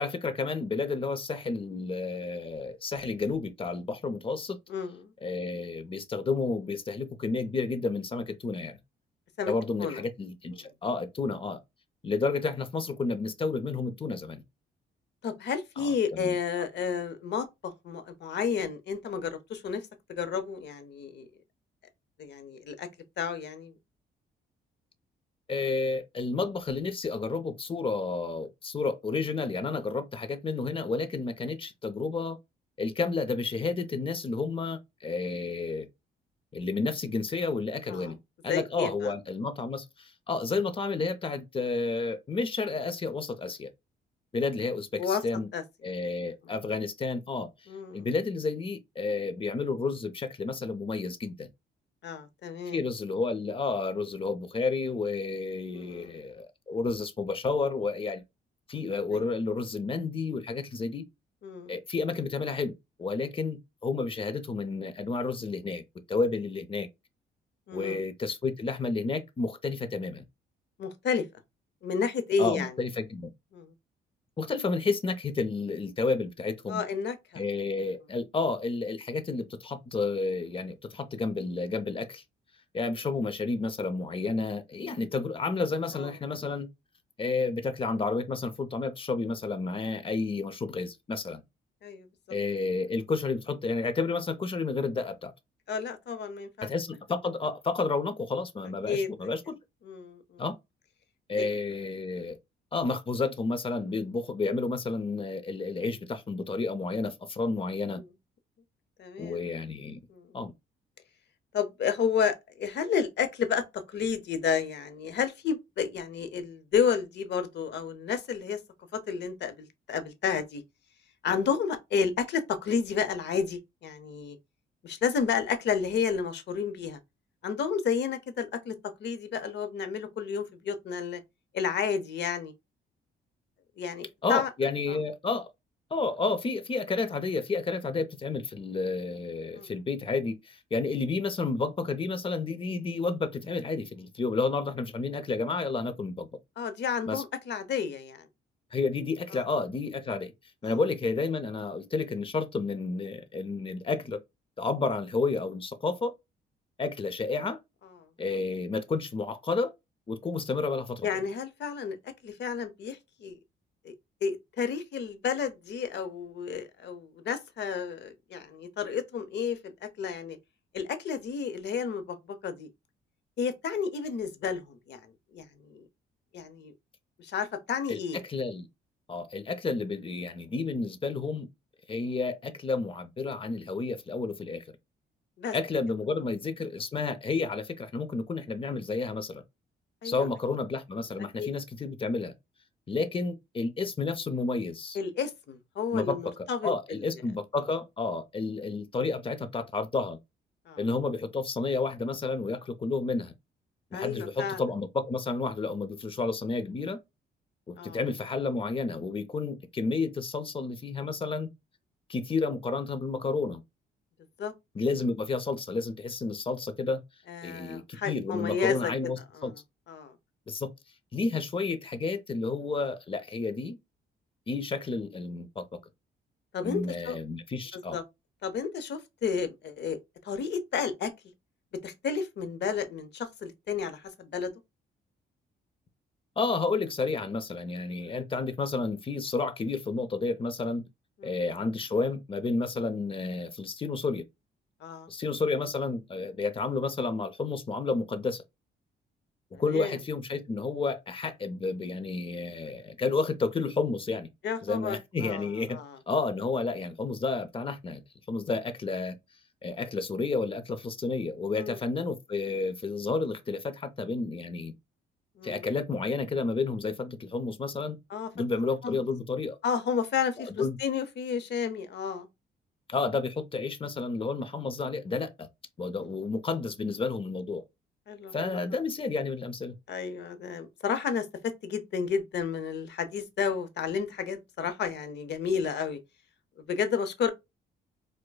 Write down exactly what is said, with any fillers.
على فكرة كمان بلاد اللي هو الساحل الساحل الجنوبي بتاع البحر المتوسط، إمم. آآ بيستخدموا بيستهلكوا كمية كبيرة جدًا من سمك التونة يعني، ده سمك برضه من التونة. الحاجات ال الش آه التونة آه، لدرجة إحنا في مصر كنا بنستورد منهم التونة زمان. طب هل آه في كان آآ آآ مطبخ م معيّن أنت ما جرّبتوش ونِفْسك تجرّبه؟ يعني أ يعني الأكل بتاعه يعني؟ آآ المطبخ اللي نِفْسي أجرّبه بصورة بصورة original يعني أنا جرّبت حاجات منّه هنا، ولكن ما كانتش التجربة الكاملة، ده بشهادة الناس اللي هم آآ اللي من نَفْس الجنسية واللي أكلوا هنا، آه، قال زي لك آه إيه بقى؟ هو المطعم مثلًا آه زي المطاعم اللي هي بتاعة مش شرق آسيا، وسط آسيا، بلاد اللي هي وسط أوزبكستان، آسيا. آآ إمم. أفغانستان آه، إمم. البلاد اللي زي دي آآ بيعملوا الرز بشكل مثلًا مميز جدًا. آه، في تمام. رز اللي هو ال آه، الرز اللي هو البخاري و إمم. ورز اسمه بشاور، ويعني في ور أيوه. الرز المندي والحاجات اللي زي دي، إمم. آآ في أماكن بتعملها حلو، ولكن هم بشهادتهم إن أنواع الرز اللي هناك والتوابل اللي هناك اهم. وتسوية اللحمة اللي هناك مختلفة تمامًا. مختلفة، من ناحية إيه آه يعني؟ مختلفة جدًا. إمم. مختلفة من حيث نكهة ال التوابل بتاعتهم، آه، النكهة بتاعتها، آآ آه. ال آه ال الحاجات اللي بتتحط يعني بتتحط جنب ال جنب الأكل، يعني بيشربوا مشاريب مثلًا معيّنة، يعني تجر عاملة زي مثلًا إحنا إمم. مثلًا آآ بتاكلي عند عربية مثلًا فول وطعمية بتشربي مثلًا معاه أي مشروب غازي مثلًا، أيوه بالضبط. آآ إمم. الكشري بتحط يعني اعتبري مثلًا الكشري من غير الدقة بتاعته. آه، لأ طبعًا ما ينفعش. هتحسّي إن فقد آه، فقد رونقه خلاص ما ما بقاش أكيد، ما بقاش أكيد. كشري، إمم، إمم. آه. أ آآ آه، مخبوزاتهم مثلًا بيطبخوا بيعملوا مثلًا ال العيش بتاعهم بطريقة معيّنة في أفران معيّنة. إمم، تمام. ويعني إمم. آه. طب هو هل الأكل بقى التقليدي ده يعني هل في ب يعني الدول دي برضه أو الناس اللي هي الثقافات اللي أنت قابلت قابلتها دي، عندهم الأكل التقليدي بقى العادي؟ يعني مش لازم بقى الأكلة اللي هي اللي مشهورين بيها، عندهم زينا كده الأكل التقليدي بقى اللي هو بنعمله كل يوم في بيوتنا ال العادي يعني؟ يعني آه، تع يعني آه. آه، آه، آه، في في أكلات عادية، في أكلات عادية بتتعمل في ال في إمم. البيت عادي، يعني اللي بيه مثلًا مبكبكة دي مثلًا دي دي دي وجبة بتتعمل عادي في ال في اليوم، اللي هو النهارده إحنا مش عاملين أكل يا جماعة يالّا هناكل مبكبكة آه، دي عندهم مثلًا. أكلة عادية يعني. هي دي دي أكلة آه، آه، دي أكلة عادية. ما أنا باقول آه. لِك هي دايمًا أنا قُلت لِك إن شرط من إن إن الأكلة تعبّر عن الهوية أو الثقافة، أكلة شائعة آه، آه. آآ ما تكونش معقّدة وتكون مستمرة بقى لها فترة يعني طويلة. هل فعلًا الأكل فعلًا بيحكي أ أ تاريخ البلد دي أو أو ناسها يعني طريقتهم إيه في الأكلة؟ يعني الأكلة دي اللي هي المبكبكة دي، هي بتعني إيه بالنسبة لهم يعني؟ يعني يعني مش عارفة بتعني إيه؟ الأكلة ال آه، الأكلة اللي ب يعني دي بالنسبة لهم هي أكلة مُعبّرة عن الهوية في الأول وفي الآخر، بس أكلة كده. بمجرد ما يتذكر اسمها هي على فكرة إحنا ممكن نكون إحنا بنعمل زيّها مثلًا، سواء أيوه أكيد، مكرونة بلحمة مثلًا، ما إحنا في أكيد. ناس كتير بتعملها، لكن الاسم نفسه المميز، الاسم هو اللي مبكبكة، مرتبط آه، الاسم بال مبكبكة آه، ال الطريقة بتاعتها بتاعة عرضها، إن آه. هُم بيحطوها في صينية واحدة مثلًا وياكلوا كلّهم منها، ما حدش أيوه بيحط طبق فعلًا. مبكبكة مثلًا لوحده، لأ هُم بيفرشوها على صينية كبيرة وبتتعمل آه. في حلة معيّنة، وبيكون كمية الصلصة اللي فيها مثلًا كتيرة مقارنةً بالمكرونة. بالضبط. لازم يبقى فيها صلصة، لازم تحسّي إن الصلصة كده آآ آآ حاجة كتير، وإن المكرونة مميزة عايمة كده، وسط آه، الصلصة، آه. بالضبط. ليها شوية حاجات اللي هو لأ هي دي، دي شكل ال المبكبكة، طب أنت شو ما ما فيش آه. بالضبط. طب أنت شُفت آآ طريقة بقى الأكل بتختلف من بل من شخص للتاني على حسب بلده؟ آه، هاقول لِك سريعًا مثلًا، يعني أنتِ عندِك مثلًا في صراع كبير في النقطة ديّة مثلًا إمم. آآ عند الشوام ما بين مثلًا فلسطين وسوريا. آه. فلسطين وسوريا مثلًا آآ بيتعاملوا مثلًا مع الحمص معاملة مقدسة. وكل واحد تمام. فيهم شايف إن هو أحق ب ب يعني كأنه واخد توكيل الحُمُّص يعني، يا زي ما خبر! آه، يعني آه. آه، إن هو لأ يعني الحُمُّص ده بتاعنا إحنا، الحُمُّص ده أكلة آآ أكلة سورية والّا أكلة فلسطينية، إمم. وبيتفنّنوا في في إظهار الاختلافات حتى بين يعني في إمم. أكلات معيّنة كده ما بينهم زي فتة الحُمُّص مثلًا، آه، دول فتة بيعملوها بطريقة دول الحمص. بطريقة، آه، هُم فعلًا في آه دول فلسطيني وفي شامي، آه. آه، ده بيحُط عيش مثلًا اللي هو المحمّص ده عليه، ده لأ، ما هو ده إمم. ومُقدّس بالنسبة لهم الموضوع، حلو، حلو فده خالص. مثال يعني من الأمثلة. أيوه، ده بصراحة أنا استفدت جدًا، جدًا من الحديث ده واتعلّمت حاجات بصراحة يعني جميلة أوي. بجد باشكرك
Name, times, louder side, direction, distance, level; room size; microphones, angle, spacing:
voice 1, 0.0-4.6 5.2-8.8 9.5-11.6 12.0-14.4 15.8-16.3 25.5-32.4 32.8-35.9 36.5-38.2 38.4-43.7 44.3-45.5 45.8-47.5 47.9-51.5 52.7-58.2 58.7-61.0 61.7-65.8 66.1-66.9 67.7-70.2 72.4-73.3 74.4-76.8 77.4-82.2 82.7-86.7 87.2-91.4 92.3-95.3 96.6-99.4 100.4-100.5 101.3-102.4 102.7-108.0 109.2-110.1 110.3-110.5 134.2-135.5 135.9-146.3 147.1-147.2 148.7-150.3 150.6-154.2 154.6-156.1 156.8-157.6 158.2-159.7 160.1-161.2 177.9-178.0 178.2-178.7 179.1-181.5 181.9-184.6 185.5-189.4 190.0-192.3 192.9-195.0 195.9-200.2 200.8-203.3 203.9-207.0 207.7-211.5 212.1-213.6 214.7-217.0 217.4-219.5 220.5-220.7 221.1-223.8 224.5-225.6 226.6-228.0 236.4-240.8 241.2-244.2 245.1-248.4 249.6-254.3 254.6-255.8 256.1-258.0 258.3-259.1 259.6-264.7 265.4-268.0 268.3-269.6 270.4-270.8 272.9-275.5 275.8-277.6 278.3-279.8, left 4 dB, 25° left, 0.6 m, -31 dB
voice 2, 4.7-5.1 9.4-9.5 9.8-10.0 15.2-17.5 17.8-19.8 20.1-21.3 22.2-22.9 23.2-23.7 37.9-38.1 38.5-39.1 45.0-45.2 45.5-45.6 47.7-48.1 52.0-52.8 55.7-56.2 61.4-61.8 67.7-68.1 70.8-71.3 71.8-72.7 73.5-73.7 76.7-77.4 85.9-86.1 91.8-92.1 95.7-96.7 98.9-99.1 99.8-100.4 101.4-101.5 109.0-109.4 110.1-110.3 111.5-118.6 118.9-120.6 121.2-124.4 124.8-127.0 127.4-128.7 129.0-131.2 131.5-132.5 133.8-134.5 134.9-135.0 139.5-139.7 146.6-148.2 149.3-149.4 150.6-150.7 161.0-162.0 162.2-163.4 163.8-163.9 164.2-170.4 170.7-172.2 172.4-172.7 173.4-175.0 175.3-175.4 175.7-175.8 176.3-176.7 177.2-178.2 185.4-185.5 190.0-190.3 191.4-191.6 194.9-197.0 200.7-200.8 203.9-204.6 207.8-208.0 214.4-214.5 217.3-218.9 219.4-219.5 219.9-220.1 226.5-227.1 227.9-228.0 228.4-230.0 230.2-231.1 231.8-234.5 241.2-241.4 244.8-245.1 249.5-249.9 254.4-256.0 261.5-261.8 265.4-265.7 268.1-268.3 268.8-269.0 269.6-272.3 278.1-278.6 279.9-286.0 286.7-287.3, left 6 dB, 60° left, 0.7 m, -31 dB
4.7 x 2.1 x 2.2 m
cardioid pair, 90°, 20 cm